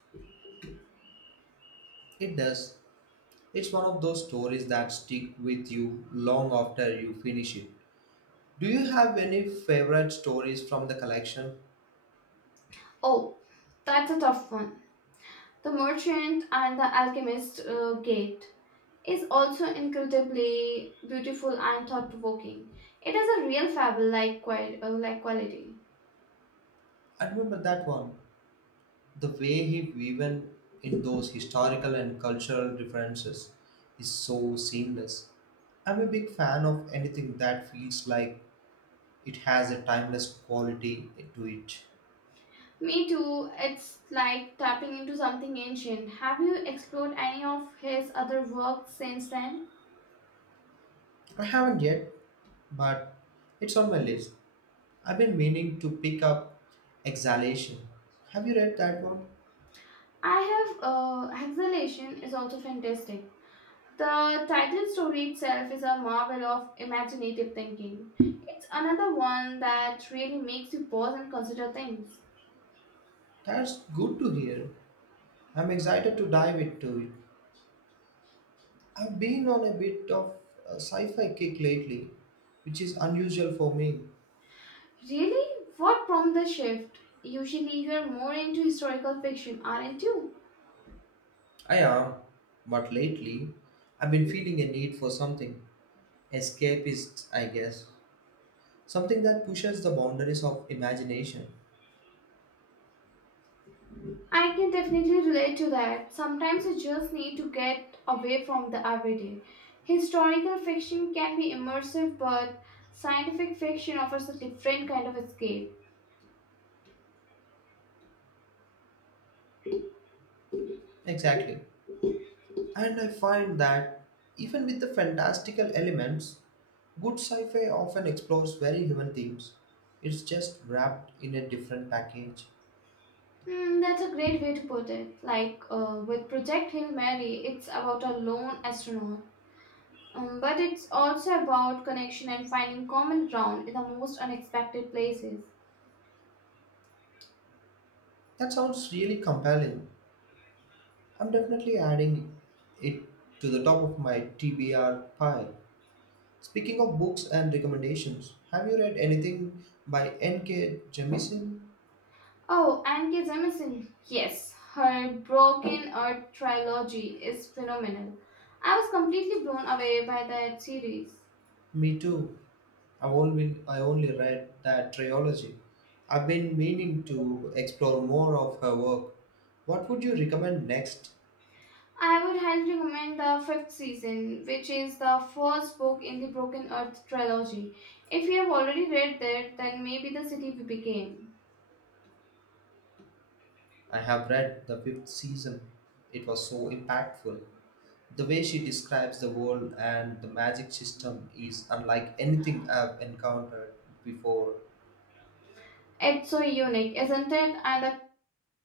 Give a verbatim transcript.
It does. It's one of those stories that stick with you long after you finish it. Do you have any favorite stories from the collection? Oh, that's a tough one. The Merchant and the Alchemist uh, Gate is also incredibly beautiful and thought provoking. It has a real fable like qual- uh, like quality. I remember that one. The way he woven in those historical and cultural references is so seamless. I'm a big fan of anything that feels like it has a timeless quality to it. Me too, it's like tapping into something ancient. Have you explored any of his other works since then? I haven't yet, but it's on my list. I've been meaning to pick up Exhalation. Have you read that one? I have uh, Exhalation is also fantastic. The title story itself is a marvel of imaginative thinking. It's another one that really makes you pause and consider things. That's good to hear. I'm excited to dive into it. I've been on a bit of a sci-fi kick lately, which is unusual for me. Really? What prompted the shift? Usually you're more into historical fiction, aren't you? I am, but lately I've been feeling a need for something escapist, I guess. Something that pushes the boundaries of imagination. I can definitely relate to that. Sometimes you just need to get away from the everyday. Historical fiction can be immersive, but scientific fiction offers a different kind of escape. Exactly. And I find that even with the fantastical elements, good sci fi often explores very human themes. It's just wrapped in a different package. Hmm, that's a great way to put it. Like uh, with Project Hail Mary, it's about a lone astronaut. Um, but it's also about connection and finding common ground in the most unexpected places. That sounds really compelling. I'm definitely adding it to the top of my T B R pile. Speaking of books and recommendations, have you read anything by N K. Jemisin? Oh, and K. Jemisin. Yes, her Broken Earth trilogy is phenomenal. I was completely blown away by that series. Me too. I've only, I only read that trilogy. I've been meaning to explore more of her work. What would you recommend next? I would highly recommend the fifth season, which is the first book in the Broken Earth trilogy. If you have already read that, then maybe The City We Became. I have read the fifth season. It was so impactful. The way she describes the world and the magic system is unlike anything I've encountered before. It's so unique, isn't it? And the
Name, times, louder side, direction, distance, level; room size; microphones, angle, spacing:
voice 1, 0.4-0.7 1.0-1.3 1.8-2.0 12.7-13.2 13.9-14.7 15.2-18.3 19.0-22.6 23.0-25.7 30.9-31.2 42.5-49.6 59.7-63.2 64.0-68.0 68.7-72.0 84.5-86.8 87.2-90.3 94.2-94.3 103.8-107.8 108.1-115.6 119.7-119.8 120.5-120.8 121.9-122.2 122.5-122.7 133.5-139.2 140.0-145.4 161.1-161.2 162.5-168.1 168.6-171.1 182.0-191.2 201.0-201.1 205.6-205.7 206.0-207.9, right 1 dB, 5° left, 0.9 m, -29 dB
voice 2, 2.2-2.7 3.5-7.6 8.6-11.5 27.2-28.2 29.2-30.5 30.8-33.5 34.0-35.2 35.9-38.3 39.3-41.8 51.4-52.2 52.7-53.0 53.6-54.3 55.0-56.5 57.0-57.9 58.3-59.2 68.2-68.3 73.5-74.7 75.5-77.1 79.0-80.3 80.7-82.1 82.7-84.1 91.7-92.2 92.7-93.5 94.0-95.6 96.3-97.1 97.3-97.8 98.9-101.5 121.1-121.6 122.8-124.0 124.4-126.3 127.0-129.5 130.0-132.3 148.4-149.9 151.2-152.3 152.8-153.0 153.4-155.5 156.5-159.6 159.9-161.6 171.7-172.3 173.0-175.5 176.1-179.1 179.7-180.9 193.9-195.6 196.1-197.4 198.2-203.7 204.1-204.6, right 4 dB, 80° right, 0.5 m, -29 dB
3.5 x 2.0 x 3.6 m
head